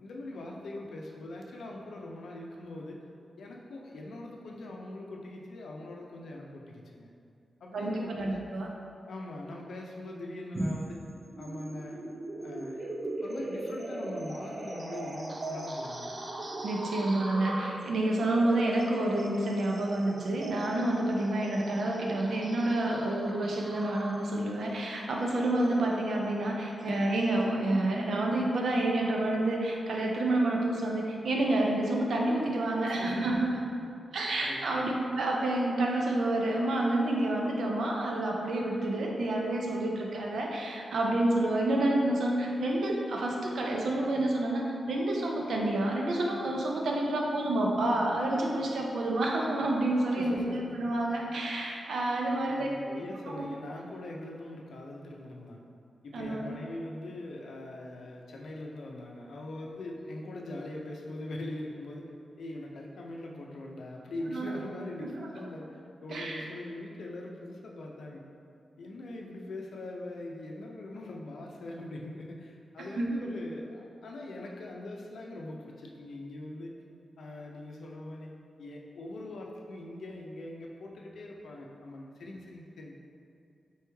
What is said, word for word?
இந்த மாதிரி வார்த்தைகள் பேசும்போது ஆக்சுவலா அவங்க கூட ரொம்ப நாள் இருக்கும்போது எனக்கும் என்னோடது கொஞ்சம் அவங்களுக்கு ஒட்டிக்கிச்சு, அவங்களோடது கொஞ்சம் எனக்கு ஒட்டிக்கிச்சுங்க. அப்படி கண்டிப்பா, இருக்கும்போது கண்டிப்பா. ஆமா. நான் பேசும்போது திடீர்னு நான் வந்து ஆமாங்க. அ ஒரு மாரி டிஃபரெண்ட்டா நம்ம மாறுறது நம்மளே உண உணர முடியுங்க. நிச்சயமாங்க. நீங்க சொல்லும்போது எனக்கு ஒரு இன்சிடென்ட் ஞாபகம் வந்துச்சு. நானும் வந்து பார்த்தீங்கன்னா, என்னோட கணவர்கிட்ட வந்து என்னோட ஒரு ஒரு வெர்ஷன் தான் நானும் வந்து சொல்லுவேன். அப்ப சொல்லும்போது வந்து பார்த்தீங்க அப்டின்னா, அ ஏங்க அ நான் வந்து இப்ப தான் ஏங்கன்ற மாரி வந்து கல்யாணம் திருமணமான புதுசுல வந்து, "ஏனுங்க ரெண்டு சொம்பு தண்ணி ஊத்திட்டு வாங்க." கரெக்ட்டுங்க. அப்படி அப்ப எங்க கணவர் சொல்லுவாரு, "அம்மா அங்கருந்து இங்க வந்துட்டோம்மா, அத அப்படியே விட்டுடு. நீ அதுவே சொல்லிட்டு இருக்காத." அப்படின்னு சொல்லுவாரு. இன்னொரு நாள் நான் சொன்னேன், ரெண்டு ஃபர்ஸ்ட்டு கடை சொல்லும்போது என்ன சொன்னாங்கன்னா, ரெண்டு சொம்பு தண்ணியா? ரெண்டு சொம்பு சொம்பு தண்ணி ஊத்துனா போதுமாப்பா? அத வச்சு குடிச்சுட்டா போதுமா?" அப்படின்னு சொல்லி என்ன கிண்டல் பண்ணுவாங்க. அ அது மாரி தான் சரியா சொன்னீங்க. நான் கூட எங்களுதும் ஒரு காதல் திருமணம் தான். இப்ப ஆ என் மனைவி வந்து அ சென்னையிலருந்து வந்தாங்க. அவங்க வந்து என் கூட ஜாலியா பேசும்போது, வெளிய இருக்கும்போது, "ஏய் உன்ன கரிக்காமேட்ல போட்டுருவேன்டா" அப்படி இப்படின்னு ஒரு மாரி டிஃபரெண்ட்டா இந்த டோன்ல சொல்லி வீட்ல எல்லாரும் புதுசா பார்த்தாங்க. "என்ன இப்படி பேசுறா இவ? இது என்ன விதமான பாஷ?" அப்படின்னு. அது வந்து ஒரு ஆனா எனக்கு அந்த ஸ்லாங் ரொம்ப புடிச்சிருக்குங்க. இங்க வந்து அ நீங்க சொல்ற மாரி எ ஒவ்வொரு வார்த்தைக்கும் இங்க, இங்க, இங்க போட்டுக்கிட்டே இருப்பாங்க. ஆமாங்க. சரிங்க, சரிங்க, சரிங்க.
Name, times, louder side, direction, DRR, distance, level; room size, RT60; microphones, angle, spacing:
voice 1, 0.0-3.0 3.4-7.1 7.6-8.5 9.1-11.0 11.4-12.9 13.2-16.1 32.9-33.5 34.4-34.9 50.1-50.7 52.5-55.6 56.0-62.1 62.4-65.7 66.0-68.2 68.8-76.8 77.2-78.3 78.6-83.1, left 1 dB, 80° left, -1 dB, 0.5 m, -42 dB
voice 2, 7.7-8.7 16.6-33.5 34.1-52.7 53.3-53.4 56.1-56.5 64.3-64.5 65.2-65.3 66.1-66.4 72.8-73.1, right 1 dB, 80° right, -1 dB, 0.6 m, -29 dB
sound 1, 10.5-27.5, right 1 dB, 35° right, 0.3 m, -40 dB
4.6 x 3.1 x 3.4 m, 2.5 s
wide cardioid pair, 115°, 0 cm